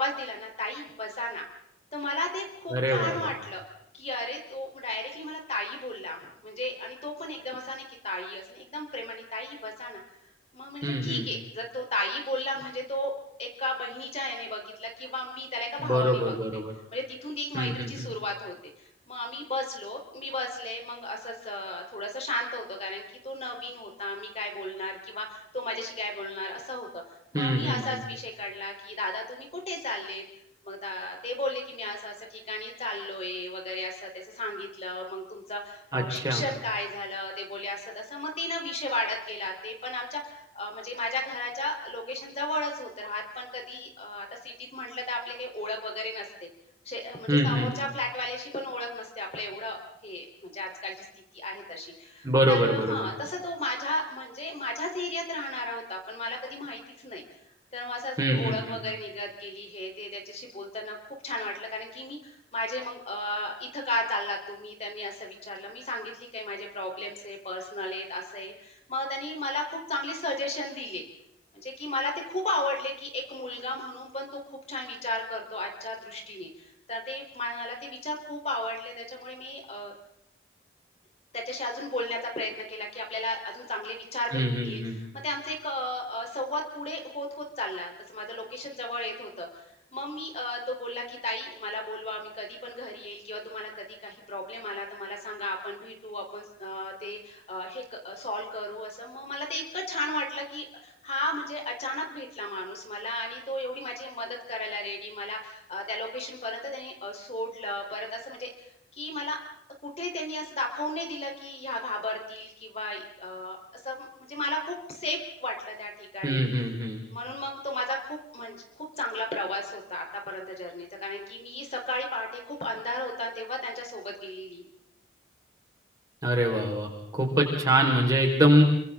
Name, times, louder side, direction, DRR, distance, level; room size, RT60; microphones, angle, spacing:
voice 1, 0.0-1.5 1.9-3.6 3.9-10.0 10.5-13.1 13.4-16.3 16.9-27.0 27.3-30.2 30.6-46.5 46.9-51.1 51.3-57.2 57.7-61.0 61.2-71.1 71.5-79.9 81.3-89.7 89.9-108.5 108.9-109.4 109.8-116.4 117.1-124.6, left 1 dB, 35° left, 3 dB, 3.8 m, -34 dB
voice 2, 2.7-3.3 10.8-11.2 15.8-16.7 17.5-18.1 27.3-28.0 35.9-36.4 47.3-47.7 52.2-53.1 58.2-58.7 84.3-85.0 116.2-117.0 126.2-128.6, equal, 20° right, 1 dB, 4.6 m, -25 dB
28.5 x 25.0 x 3.7 m, 0.78 s
head